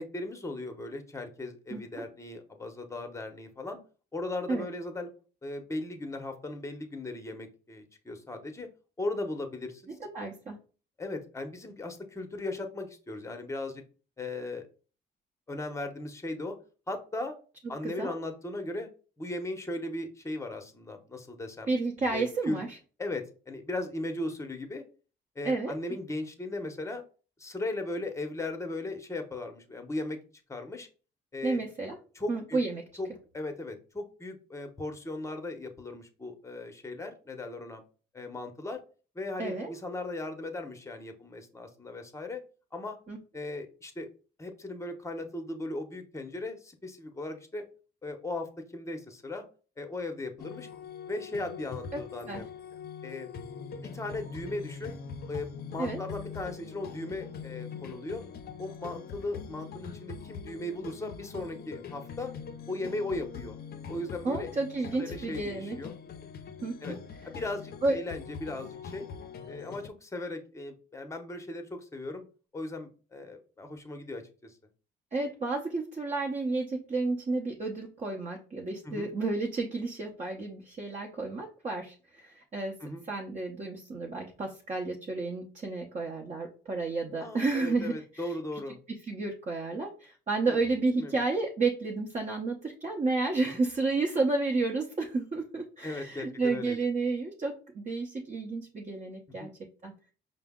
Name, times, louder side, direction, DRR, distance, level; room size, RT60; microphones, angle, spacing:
voice 1, 0.0-3.8 4.1-5.1 5.4-8.7 9.0-10.0 11.0-13.8 14.2-14.7 15.5-16.6 16.9-17.3 17.7-18.9 19.2-21.7 22.1-22.6 23.0-24.8 25.4-27.0 27.4-30.2 30.5-30.9 31.3-31.6 32.1-32.6 33.0-33.1 33.3-37.8 38.1-38.8 39.1-42.4 42.7-43.0 43.3-44.1 44.4-47.6 48.0-48.5 48.7-49.5 49.8-50.7 51.1-52.5 53.0-53.3 53.8-54.9 55.3-58.2 58.6-62.3 62.7-63.6 63.9-64.5 65.0-65.9 66.8-67.0 67.2-69.1 69.5-72.2 72.5-74.6 78.8-79.1 82.8-83.0 87.2-88.8 90.4-90.6 91.0-91.2 95.8-96.8 99.4-99.5, left 2 dB, 15° left, 6 dB, 0.7 m, -37 dB
voice 2, 1.7-2.0 4.5-4.6 9.9-10.6 17.8-18.1 21.7-22.8 25.4-25.7 31.4-32.0 32.3-32.8 39.4-39.7 43.1-43.2 51.9-52.0 52.3-52.4 55.8-56.0 64.2-65.8 66.6-67.0 67.8-68.0 75.1-82.7 83.1-88.3 88.9-99.5 99.8-99.9, right 3 dB, 35° right, 0 dB, 0.8 m, -31 dB
sound 1, 50.4-69.9, left 6 dB, 55° left, 0.5 m, -43 dB
4.9 x 2.0 x 3.5 m, 0.37 s
cardioid pair, 90°, 20 cm